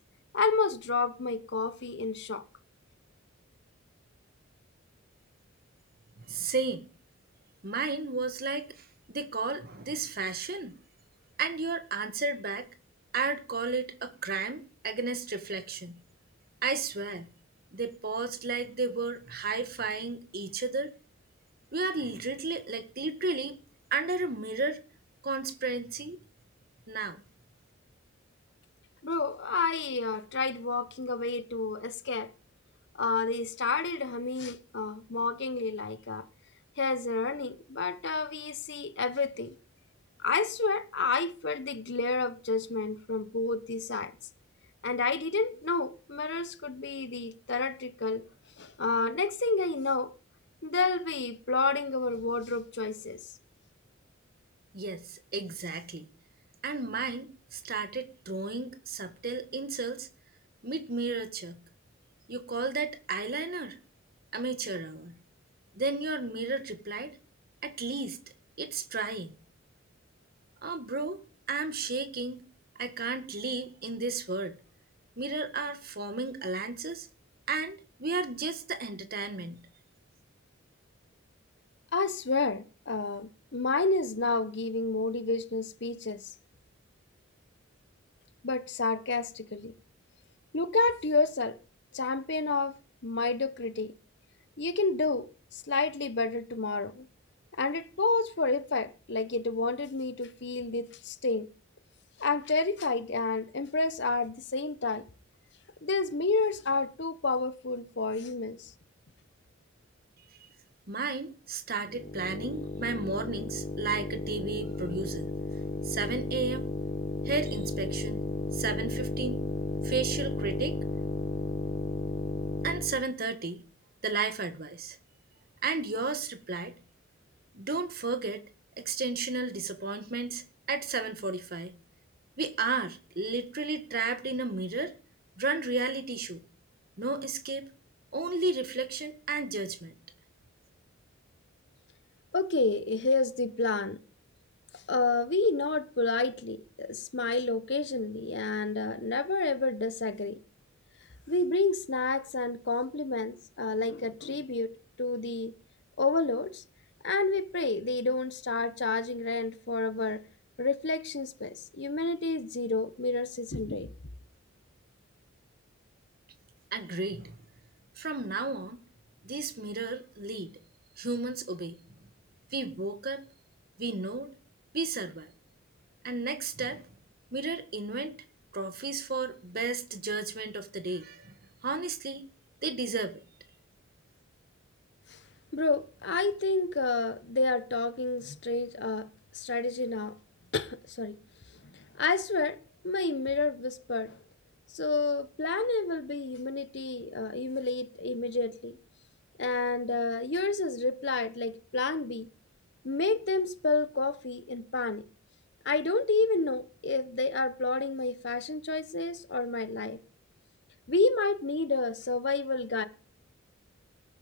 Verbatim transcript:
Almost dropped my coffee in shock. Same. Mine was like, they call this fashion. And your answer back, I'd call it a crime against reflection. I swear, they paused like they were high fiving each other. We are literally, like literally under a mirror conspiracy now. Bro, I uh, tried walking away to escape. Uh, they started humming uh, mockingly like uh, he's running, but uh, we see everything. I swear I felt the glare of judgment from both the sides. And I didn't know mirrors could be the theatrical. Uh, next thing I know, they'll be plotting our wardrobe choices. Yes, exactly. And mine started throwing subtle insults mid mirror check. You call that eyeliner? Amateur hour. Then your mirror replied, at least it's trying. Oh, bro, I'm shaking. I can't live in this world. Mirror are forming alliances and we are just the entertainment. I swear, uh, mine is now giving motivational speeches, but sarcastically. Look at yourself, champion of mediocrity. You can do slightly better tomorrow. And it paused for effect, like it wanted me to feel the sting. I'm terrified and impressed at the same time. These mirrors are too powerful for humans. Mine started planning my mornings like a T V producer. seven a m hair inspection, seven fifteen facial critic, and seven thirty the life advice. And yours replied, don't forget extensional disappointments at seven forty-five. We are literally trapped in a mirror run reality show. No escape, only reflection and judgment. Okay, here's the plan. Uh, we nod politely, smile occasionally, and uh, never ever disagree. We bring snacks and compliments uh, like a tribute to the overlords, and we pray they don't start charging rent for our reflection space. Humanity is zero, mirror six hundred. Agreed. From now on, this mirror lead, humans obey. We woke up, we nod, we survive. And next step, mirror invent trophies for best judgment of the day. Honestly, they deserve it. Bro, I think uh, they are talking straight uh, strategy now. Sorry. I swear, my mirror whispered. So, plan A will be humanity, uh, humiliate immediately. And uh, yours is replied like plan B, make them spill coffee in panic. I don't even know if they are plotting my fashion choices or my life. We might need a survival guide.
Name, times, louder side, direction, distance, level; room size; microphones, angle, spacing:
voice 1, 0.3-2.4 29.0-32.3 33.0-36.2 36.8-39.5 40.2-44.1 44.8-48.2 48.6-50.1 50.6-53.2 81.9-86.2 88.4-89.7 90.5-91.6 91.9-92.7 93.0-93.9 94.6-95.3 95.5-97.0 97.6-101.5 102.2-105.0 105.8-108.7 142.3-144.0 144.9-150.4 151.3-154.7 155.0-155.5 156.0-156.6 157.0-160.2 160.6-163.9 185.1-185.2 185.5-189.1 189.3-190.1 190.5-191.1 191.6-192.6 192.8-194.2 194.7-198.8 199.4-202.3 202.8-205.0 205.6-210.0 210.9-212.9, left 3 dB, 60° left, 1.2 m, -29 dB
voice 2, 6.3-6.9 7.6-10.8 11.4-12.7 13.1-16.0 16.6-17.3 17.7-21.0 21.7-23.6 23.9-24.8 25.2-26.2 26.9-27.2 54.7-56.1 56.6-60.1 60.6-61.6 62.3-63.8 64.3-65.2 65.7-67.2 67.6-68.2 68.6-69.3 70.6-71.2 71.5-72.4 72.8-74.6 75.2-77.1 77.5-79.6 110.4-110.5 110.9-115.3 115.8-116.7 117.3-118.2 118.5-119.4 119.8-120.8 122.6-123.6 124.0-125.0 125.6-126.8 127.5-128.4 128.8-131.8 132.4-134.9 135.4-136.4 137.0-137.7 138.1-139.9 166.7-167.3 168.0-168.8 169.2-170.5 171.0-171.8 172.5-173.2 173.8-174.3 174.7-175.3 176.0-176.9 177.3-178.2 178.5-181.3 181.6-182.3 182.6-183.2, right 3 dB, 50° right, 1.7 m, -33 dB
sound 1, 111.8-123.1, left 2 dB, 35° left, 1.4 m, -34 dB
19.5 x 10.0 x 5.2 m
head